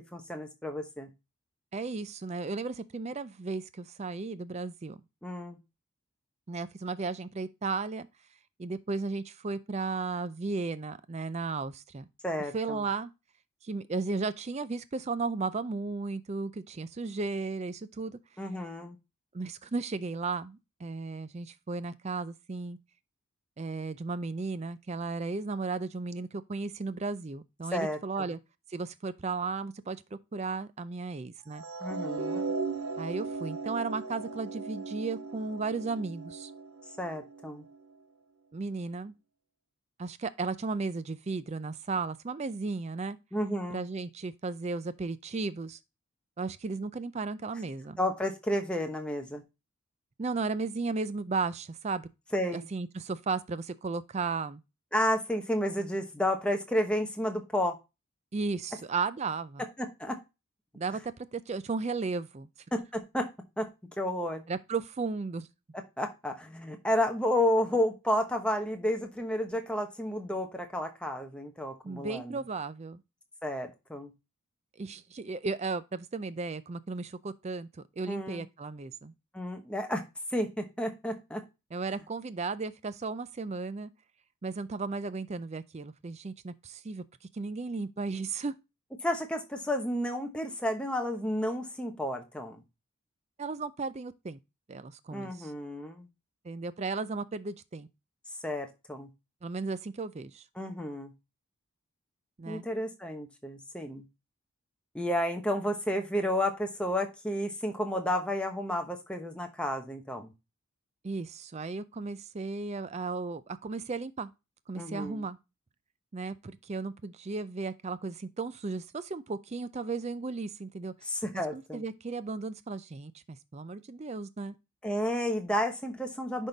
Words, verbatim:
Funciona isso pra você? É isso, né, eu lembro, assim, a primeira vez que eu saí do Brasil Hum. né, eu fiz uma viagem pra Itália, e depois a gente foi pra Viena, né, na Áustria. E foi Certo. lá que me assim, eu já tinha visto que o pessoal não arrumava muito, que tinha sujeira, isso tudo. Uhum. Mas quando eu cheguei lá, eh, a gente foi na casa, assim, eh, de uma menina que ela era ex-namorada de um menino que eu conheci no Brasil. Então ele que falou: Certo. "Olha, se você for pra lá, você pode procurar a minha ex, né". Uhum. Aí eu fui. Então era uma casa que ela dividia com vários amigos. Certo. Menina, acho que ela tinha uma mesa de vidro na sala, assim, uma mesinha, né, pra Uhum. gente fazer os aperitivos. Eu acho que eles nunca limparam aquela mesa. Dava pra escrever na mesa. Não, não, era mesinha mesmo baixa, sabe, Sei. assim, entre os sofás pra você colocar Ah, sim, sim, mas eu disse, dava pra escrever em cima do pó. Isso. Ah, dava. Dava até pra ter tinha tinha um relevo. Que horror. Era profundo. Era o o pó estava ali desde o primeiro dia que ela se mudou pra aquela casa, então, Bem acumulando. provável. Certo. Ixi, e e hã, pra você ter uma ideia como aquilo me chocou tanto, eu limpei Hum. aquela mesa. Hum, é, sim. Eu era convidada, ia ficar só uma semana, mas eu não estava mais aguentando ver aquilo. Eu falei: "Gente, não é possível, por que que ninguém limpa isso?". E você acha que as pessoas não percebem ou elas não se importam? Elas não perdem o tempo delas com isso, Uhum. entendeu? Pra elas é uma perda de tempo. Certo. Pelo menos é assim que eu vejo. Uhum. Né. Interessante, sim. E aí, então, você virou a pessoa que se incomodava e arrumava as coisas na casa, então? Isso, aí eu comecei a a o a comecei a limpar, comecei a Uhum. arrumar, né, porque eu não podia ver aquela coisa, assim, tão suja. Se fosse um pouquinho, talvez eu engolisse, entendeu? Mas quando você vê Certo. aquele abandono, você fala: "Gente, mas pelo amor de Deus, né". É, e dá essa impressão de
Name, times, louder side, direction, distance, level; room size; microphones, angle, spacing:
voice 1, 0.1-1.1 5.2-5.6 12.2-12.8 18.4-19.0 27.7-28.0 31.8-32.5 37.0-37.6 43.3-43.8 48.0-49.4 52.3-52.7 54.9-57.8 59.8-60.2 62.7-63.3 63.6-63.7 64.0-64.4 66.0-72.4 73.4-74.1 78.1-78.4 79.3-80.0 80.3-81.4 89.0-92.6 95.1-96.1 98.4-99.1 100.6-101.1 102.5-104.0 104.9-110.3 114.8-115.3 121.0-121.8 124.8-126.5, left 1 dB, 5° left, 0.9 m, -31 dB
voice 2, 1.7-5.0 6.5-8.1 8.6-12.1 12.5-13.1 13.6-18.2 19.3-22.8 23.6-28.4 28.7-31.6 33.0-36.5 38.5-39.1 40.0-43.2 43.7-45.8 46.4-48.0 50.2-52.1 52.5-54.6 58.3-59.6 60.8-62.5 64.5-65.5 71.8-73.0 74.8-77.7 78.0-79.1 81.7-83.9 84.4-87.0 87.3-88.5 93.4-94.4 94.7-95.5 96.4-97.9 99.4-100.4 102.4-102.6 111.0-114.3 114.7-115.4 116.1-120.9 121.5-124.6, right 4 dB, 30° right, 0.4 m, -35 dB
sound 1, 31.5-37.8, right 4 dB, 70° right, 0.7 m, -37 dB
10.5 x 3.7 x 3.9 m
head